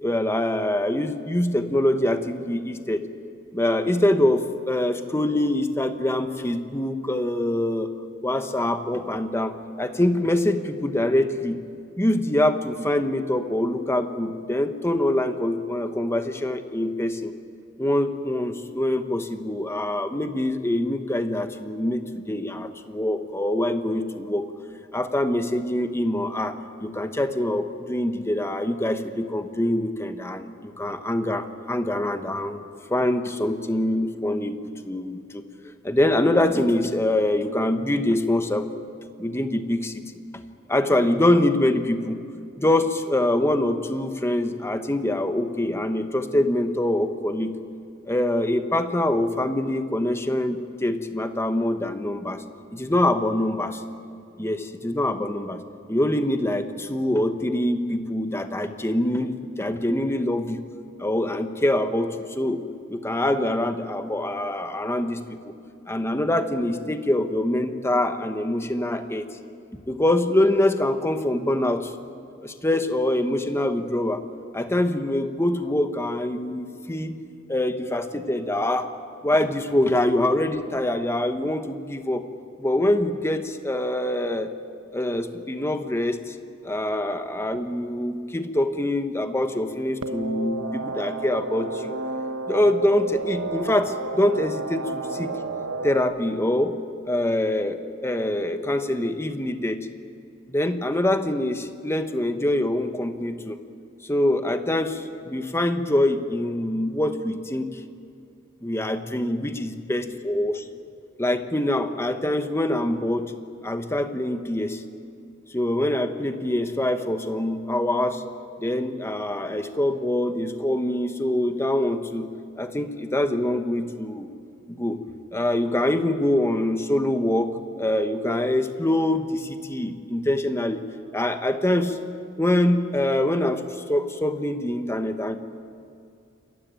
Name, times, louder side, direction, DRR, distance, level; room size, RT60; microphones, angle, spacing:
voice 1, 0.0-3.0 3.5-7.9 8.2-11.6 12.0-17.3 17.8-24.5 24.9-32.6 32.9-34.6 34.8-35.4 35.8-38.7 39.2-40.0 40.3-40.4 40.7-42.2 42.6-47.5 48.1-52.4 52.7-53.8 54.4-55.6 55.9-60.6 61.0-65.5 65.9-69.2 69.9-71.9 72.4-74.2 74.5-77.2 77.5-78.9 79.2-82.2 82.6-84.5 84.9-86.4 86.6-92.0 92.5-95.3 95.8-99.9 100.5-103.6 104.0-107.8 108.6-110.6 111.2-113.3 113.6-114.8 115.5-118.2 118.6-122.3 122.6-124.3 124.7-125.0 125.3-130.8 131.1-132.0 132.4-135.4, left 1 dB, 15° left, 8 dB, 1.1 m, -24 dB
sound 1, 90.0-96.0, right 2 dB, 75° right, 1.2 m, -31 dB
26.5 x 15.0 x 9.1 m, 2.4 s
head